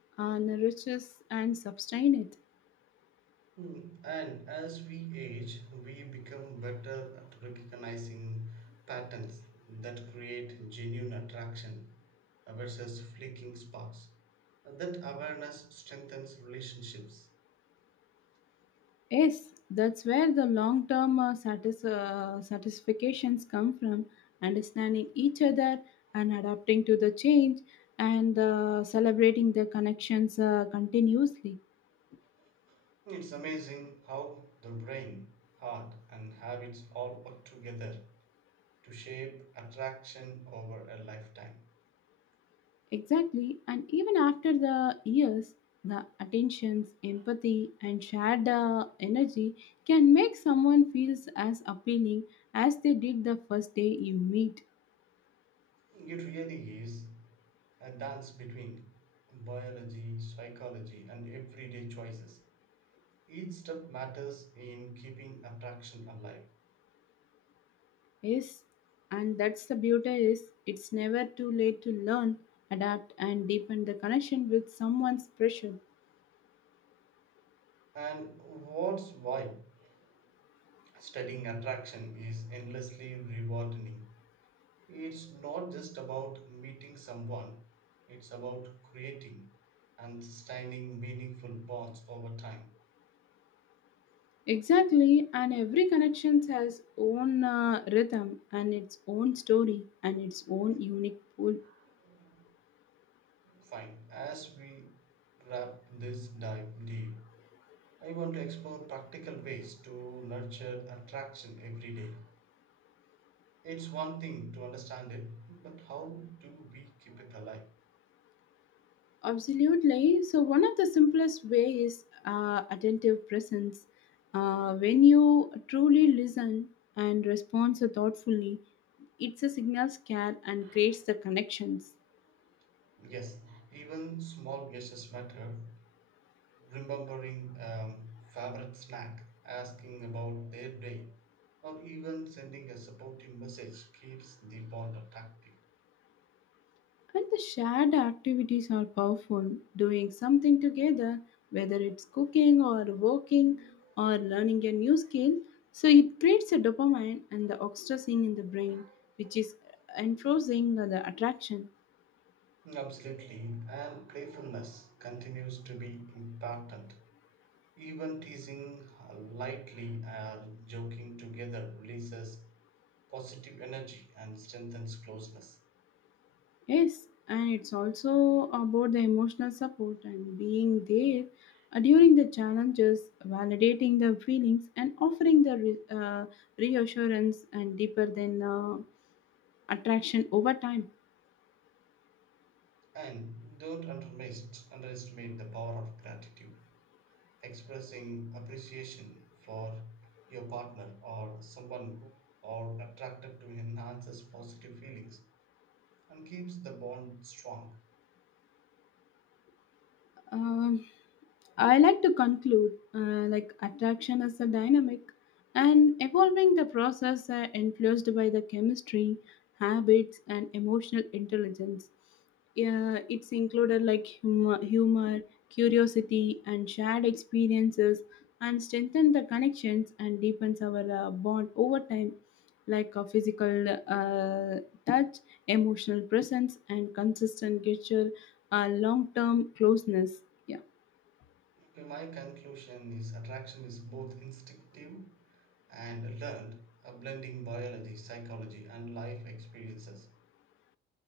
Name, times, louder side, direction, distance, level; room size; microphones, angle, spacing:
voice 1, 0.2-2.3 19.1-19.4 19.7-24.0 24.4-25.8 26.1-27.6 28.0-31.6 42.9-45.4 45.8-52.2 52.5-54.5 68.2-68.5 69.1-70.4 70.7-72.4 72.7-75.8 94.5-101.6 119.2-122.0 122.2-123.7 124.3-126.7 127.0-128.6 129.2-131.8 147.1-151.2 151.5-153.6 154.0-155.4 155.7-158.8 159.2-159.5 159.9-161.7 176.7-177.0 177.3-181.3 181.7-186.3 186.6-188.8 189.7-190.8 210.3-210.9 211.6-215.0 215.5-219.2 219.6-221.8 222.6-225.2 225.5-228.0 228.4-232.1 232.7-234.6 234.9-235.1 235.5-238.3 238.5-240.1 240.5-240.6, left 9 dB, 80° left, 0.7 m, -28 dB
voice 2, 3.6-11.9 12.5-14.1 14.6-17.3 32.7-32.8 33.1-38.1 38.8-41.6 47.1-47.3 47.9-48.3 55.9-57.2 57.8-58.9 59.3-62.5 63.3-66.5 77.9-80.2 80.9-84.1 84.9-87.6 88.1-89.5 90.0-92.7 101.6-101.7 102.0-102.5 103.4-105.0 105.4-107.3 108.0-112.3 113.6-117.7 130.6-131.0 132.2-132.3 133.0-135.8 136.6-141.2 141.6-145.6 153.3-153.8 154.2-154.3 157.4-157.8 158.5-159.3 162.6-167.0 167.8-172.5 173.1-175.6 192.9-196.6 197.4-200.0 200.3-205.3 206.1-207.8 241.6-250.1, right 4 dB, 85° right, 2.1 m, -42 dB
7.3 x 3.9 x 6.2 m
cardioid pair, 90°, 20 cm